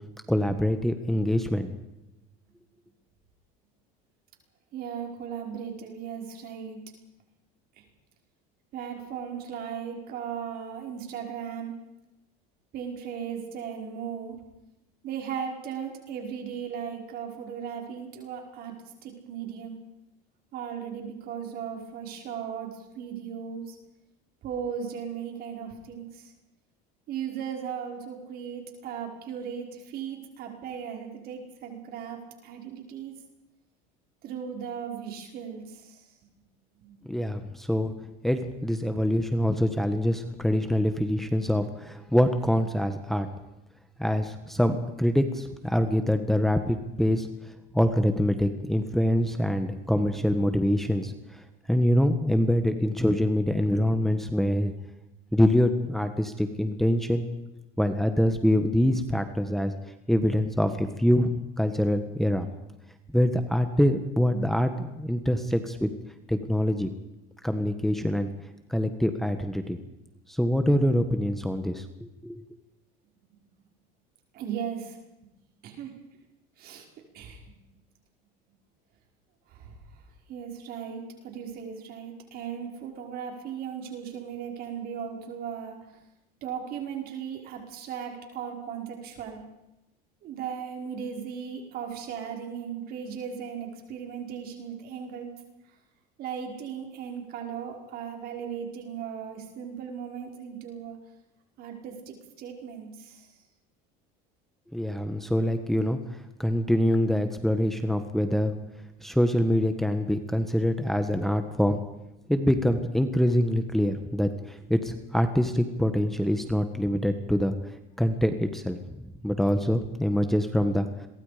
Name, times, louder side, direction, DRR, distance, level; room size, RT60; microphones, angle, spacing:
voice 1, 0.3-1.7 37.0-37.9 38.2-43.3 44.0-47.3 47.7-54.7 55.3-57.3 57.8-59.7 60.1-62.5 63.1-65.9 66.3-66.9 67.4-68.3 68.7-69.8 70.3-72.4 104.7-108.5 109.0-111.8 112.3-117.5 118.0-118.8 119.2-120.9, equal, ahead, 7 dB, 1.6 m, -25 dB
voice 2, 4.7-6.8 7.8-7.9 8.7-11.7 12.7-14.4 15.0-18.7 19.0-19.8 20.5-23.8 24.4-26.3 27.1-33.2 34.2-36.1 36.8-37.0 74.3-75.0 75.6-75.9 76.6-76.9 77.1-77.4 79.5-79.8 80.3-86.0 86.4-89.4 90.2-95.3 96.2-101.0 101.6-103.3, right 7 dB, 55° right, 1 dB, 5.4 m, -37 dB
29.5 x 22.5 x 5.2 m, 0.93 s
supercardioid pair, 115°, 19 cm